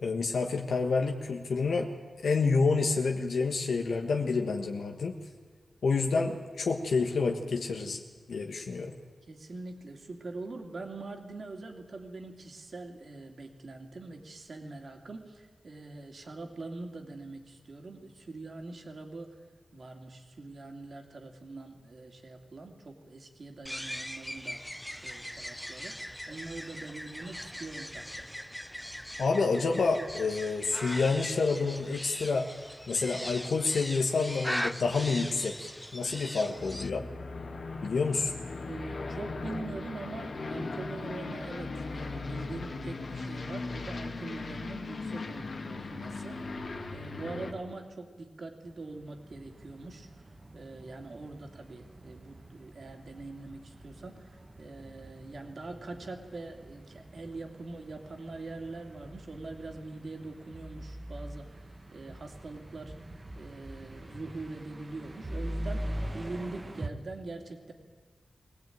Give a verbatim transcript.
e, misafirperverlik kültürünü en yoğun hissedebileceğimiz şehirlerden biri bence Mardin. O yüzden çok keyifli vakit geçiririz diye düşünüyorum. Kesinlikle süper olur. Ben Mardin'e özel, bu tabii benim kişisel e, beklentim ve kişisel merakım. E, şaraplarını da denemek istiyorum. Süryani şarabı varmış. Süryaniler tarafından e, şey yapılan, çok eskiye dayananların da e, şarapları. Onları da deneyimlemek istiyorum zaten. Abi acaba e, Süryani şarabının ekstra mesela alkol seviyesi anlamında daha mı yüksek? Nasıl bir fark oluyor? Biliyor musun? Ee, çok bilmiyorum ama alkol oranı, evet, bildiğim tek bir şey var. O da alkol oranının yüksek olması. Ee, bu arada ama çok dikkatli de olmak gerekiyormuş. Ee, yani orada tabii e, bu, eğer deneyimlemek istiyorsan e, yani daha kaçak ve el yapımı yapanlar yerler varmış. Onlar biraz mideye dokunuyormuş. Bazı e, hastalıklar e, zuhur edebiliyormuş. O yüzden bilindik yerden gerçekten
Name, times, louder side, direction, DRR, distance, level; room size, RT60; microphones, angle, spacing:
voice 1, 0.0-1.9 2.2-5.1 5.8-8.0 8.3-8.9 29.2-32.5 32.9-35.6 35.9-37.0 37.8-38.3, left 4 dB, 85° left, 2 dB, 1.5 m, -28 dB
voice 2, 9.3-19.4 19.7-24.6 25.0-28.2 38.7-46.5 46.9-50.1 50.5-61.6 61.9-62.9 63.3-67.7, right 3 dB, 55° right, 4 dB, 2.7 m, -43 dB
sound 1, 23.7-36.9, equal, 5° left, 0.7 m, -40 dB
Aircraft, 36.6-47.5, left 3 dB, 60° left, 2.1 m, -38 dB
sound 2, 48.7-66.9, right 1 dB, 25° right, 1.3 m, -43 dB
22.5 x 19.0 x 9.2 m, 1.5 s
wide cardioid pair, 135°, 0 cm